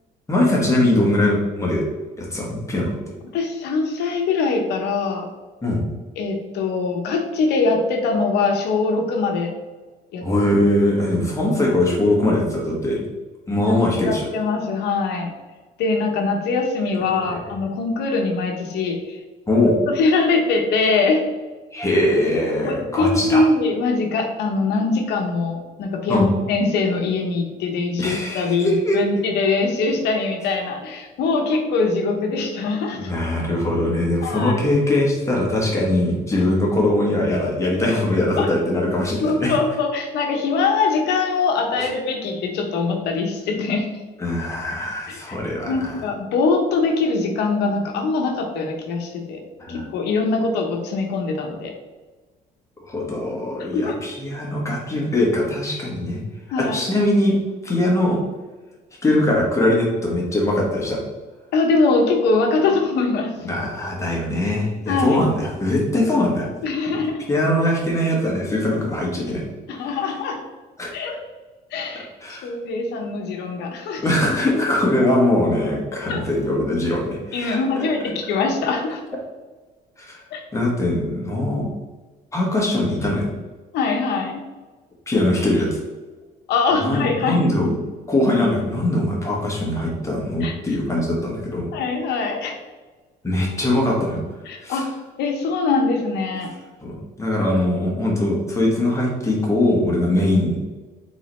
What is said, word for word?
マミさんちなみにどんぐらいまでやってたのピアノって？私さんさいぐらいから、うん。えっと、ガチでやってたのは小ろくまでやっへえ、えでもさんさいから小ろくまでやってたら、だって、まあや、まあ弾けるでやっしょ。てます。はい。で、なんか夏休みは、あの、コンクールに毎年おお。させられてて、もうへえ、ガ一チだ。日、マジか、あの、何時間も、なんかピアノうん。先生の家に行って練習したり、自分家で練習したりみたいな、もう結構地獄でした。なるほどね。でもそのはい。経験してたら確かに自分の子供にはやら、やりたいものをやらせたいってなるかもしれないね。そうそうそう。なんか暇な時間を与えるべきってちょっと思ったりしてて。うーん、それはなんか、な。ぼーっとできる時間がなんかあんまなかったような気がしてて、結構いろんなことをこう詰め込んでたので。ほど。いや、ピアノガチ勢か、確かにね。あ、はい。ちなみに、ピアノ弾けるからクラリネットめっちゃうまかったりしたの？あ、でも結構分かったと思います。ああ、だよね。いや、はい。そうなんだよ。絶対そうなんだよ。ピアノが弾けないやつはね、吹奏楽部入っちゃいけない。翔平さんの持論が。これはもうね、完全に俺の持論ね。うん、初めて聞きました。だって、の、パーカッションにいたのよ。はいはい。ピアノ弾けるやつ。あ、な、はいはい。なんで、後輩なのよ。なんでお前パーカッションに入ったのっていう感じだったんだけど、はいはい。めっちゃうまかったのよ。あ、え、そうなんですね。だから、あの、本当そいつの入って以降、俺がメイン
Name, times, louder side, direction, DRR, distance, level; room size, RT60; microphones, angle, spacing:
voice 1, 0.3-1.8 2.2-2.9 5.6-5.8 10.2-13.0 13.5-14.3 17.3-17.4 19.5-19.8 21.7-23.4 26.1-26.3 28.0-29.0 32.9-39.5 41.8-41.9 44.2-45.9 49.6-49.9 52.8-56.2 56.6-57.3 57.6-58.2 59.0-61.0 63.4-66.5 67.3-69.4 70.8-70.9 72.2-72.5 74.0-77.6 80.0-80.2 80.5-81.7 82.3-83.3 85.1-85.8 86.7-87.8 88.1-91.7 93.2-94.2 94.6-94.8 96.8-100.7, left 1 dB, 15° left, -3 dB, 1.4 m, -21 dB
voice 2, 3.3-5.3 6.2-9.5 10.1-10.3 13.7-15.3 15.8-19.2 19.9-21.2 22.6-33.1 34.2-34.5 38.3-38.5 39.2-43.9 45.1-45.4 45.7-49.4 49.7-51.7 53.7-53.9 56.5-56.7 61.5-63.3 64.9-65.2 66.6-67.3 69.7-70.4 70.9-71.1 71.7-74.0 76.1-76.2 77.3-79.0 80.3-80.4 83.7-84.4 86.5-87.5 90.4-90.5 91.7-92.5 94.5-94.9 95.2-96.5, left 4 dB, 80° left, 3 dB, 0.9 m, -22 dB
4.0 x 3.9 x 3.2 m, 1.3 s
cardioid pair, 110°, 17 cm